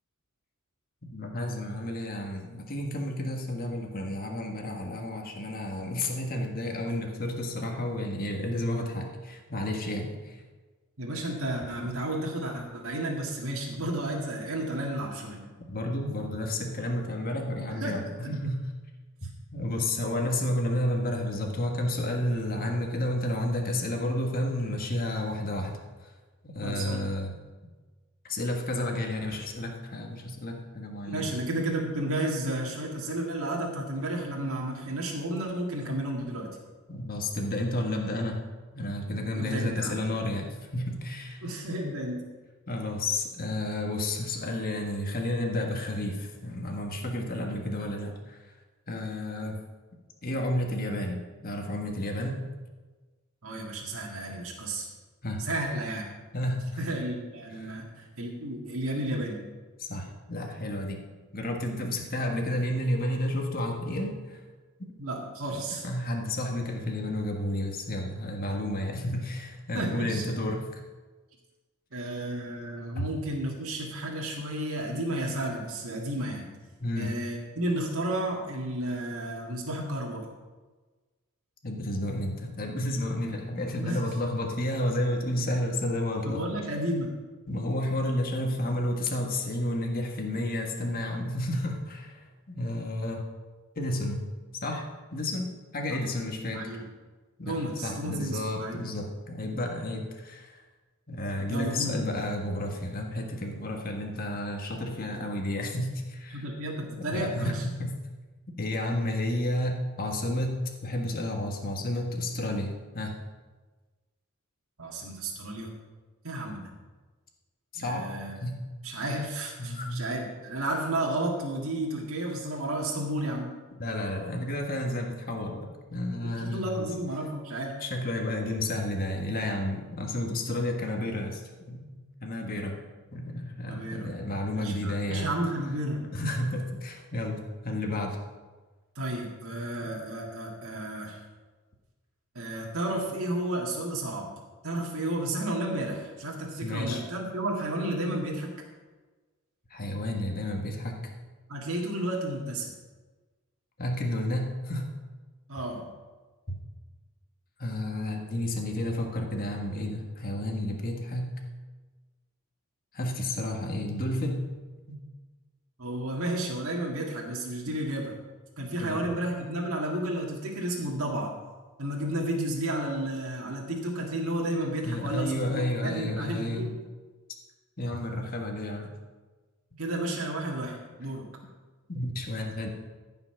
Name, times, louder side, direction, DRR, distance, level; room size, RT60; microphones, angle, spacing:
voice 1, 1.0-10.4 11.8-11.9 15.7-18.6 19.5-26.1 26.4-27.3 28.3-31.3 36.9-38.4 38.7-41.4 42.7-48.4 48.9-49.6 50.2-52.4 55.2-55.4 56.3-56.7 57.6-57.7 59.8-61.0 61.3-64.4 65.8-70.7 72.9-73.0 76.8-77.1 81.6-86.4 87.5-92.2 92.5-93.2 93.7-94.2 94.6-96.6 97.4-100.6 101.1-106.4 107.0-107.9 108.6-113.1 117.7-118.1 118.4-118.5 119.6-120.0 123.8-126.8 127.8-131.4 131.7-131.9 132.2-132.8 133.1-135.3 136.1-138.1 146.6-147.0 149.7-151.0 153.8-154.9 156.5-156.6 157.6-161.3 162.9-164.4 164.9-165.0 168.8-169.2 174.8-176.7 177.8-178.9 181.9-182.7, left 1 dB, 45° left, 2 dB, 1.5 m, -31 dB
voice 2, 11.0-15.5 17.8-18.3 26.6-27.1 31.1-36.5 39.3-40.0 41.4-42.3 53.4-54.9 55.4-56.0 56.8-59.4 65.0-65.8 68.8-68.9 69.7-70.2 71.9-76.5 77.0-80.3 83.8-84.0 86.2-87.2 96.5-96.8 97.5-98.9 101.5-102.0 106.3-107.6 114.8-115.7 116.2-116.7 117.8-118.4 118.8-123.6 126.2-127.8 133.7-134.1 134.5-136.1 139.0-141.2 142.4-144.3 144.6-148.5 151.5-152.7 155.5-155.9 165.8-168.2 168.6-171.3 171.8-176.7 179.8-181.3, right 1 dB, 70° right, -2 dB, 1.9 m, -32 dB
14.5 x 5.9 x 5.9 m, 1.3 s
head